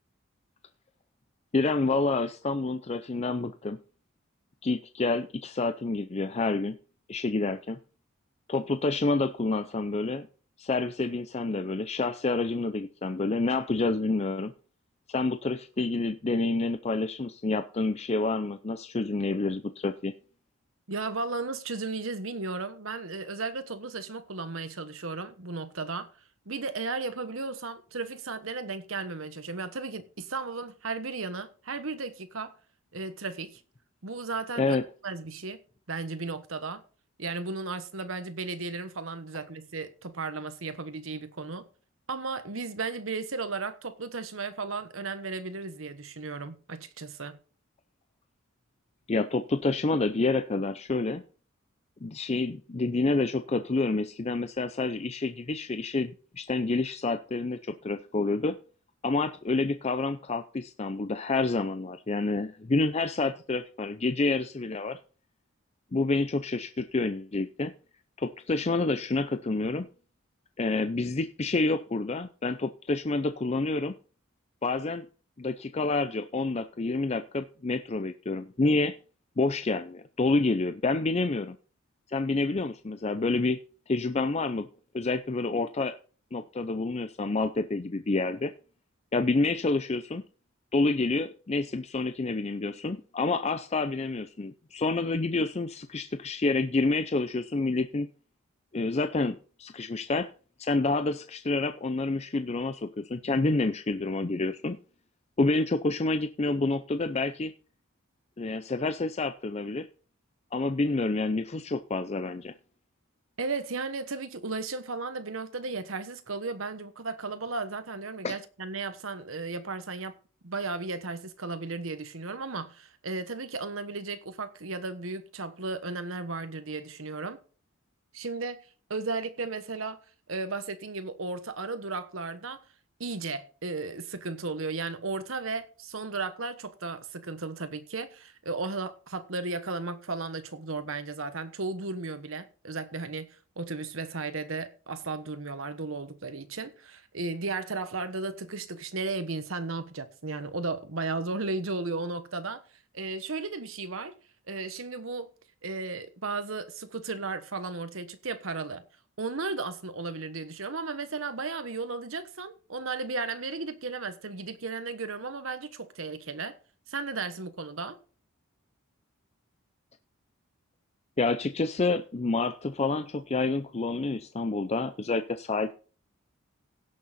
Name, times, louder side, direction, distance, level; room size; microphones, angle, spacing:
voice 1, 1.5-3.8 4.6-6.8 7.1-7.8 8.5-10.3 10.6-14.5 15.1-20.1 34.6-34.8 49.1-51.2 52.0-58.6 59.0-65.0 65.9-67.7 68.2-69.9 70.6-74.0 74.6-75.1 75.4-78.9 79.4-81.6 82.1-83.6 83.9-84.7 84.9-86.0 86.3-88.5 89.1-90.2 90.7-98.1 98.7-100.3 100.6-104.8 105.4-107.5 108.4-109.9 110.5-112.5 118.2-118.4 171.2-175.7, left 3 dB, 30° left, 0.5 m, -28 dB
voice 2, 20.9-26.1 26.5-32.5 32.9-33.6 34.0-34.8 35.0-35.6 35.9-36.8 37.2-41.7 42.1-47.4 113.4-120.1 120.4-127.4 128.1-128.6 128.9-130.0 130.3-132.6 133.0-143.3 143.6-152.6 152.9-154.2 154.5-155.3 155.6-158.8 159.2-166.5 166.9-168.0, right 3 dB, 75° right, 1.2 m, -35 dB
16.5 x 6.6 x 4.1 m
head